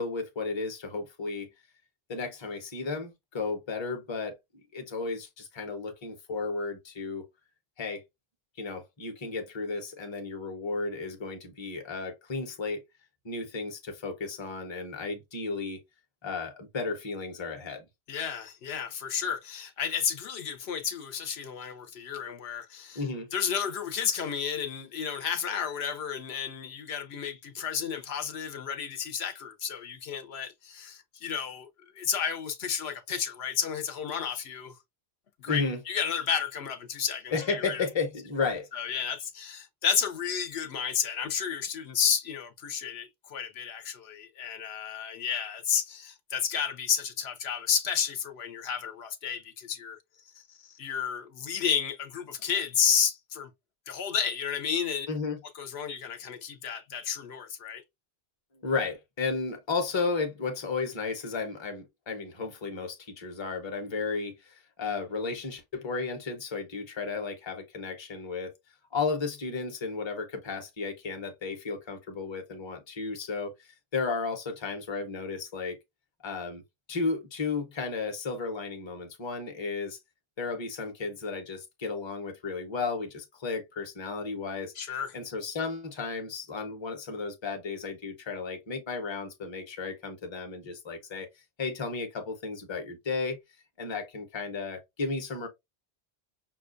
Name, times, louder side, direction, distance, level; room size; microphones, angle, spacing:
voice 1, 0.0-1.5 2.1-4.4 4.7-7.2 7.8-8.0 8.6-12.8 13.2-15.8 16.2-17.8 22.9-23.3 35.5-35.8 37.3-38.7 55.1-55.4 58.6-68.5 68.9-75.8 76.2-76.6 76.9-80.0 80.4-84.7 85.1-91.3 91.6-93.4 93.8-95.5, left 4 dB, 30° left, 0.7 m, -33 dB
voice 2, 18.1-23.0 23.3-31.7 31.9-34.8 35.4-37.8 38.7-50.0 50.3-53.5 53.9-55.1 55.5-57.8 84.8-85.2, left 7 dB, 80° left, 1.0 m, -31 dB
5.5 x 2.2 x 2.5 m
omnidirectional pair, 1.0 m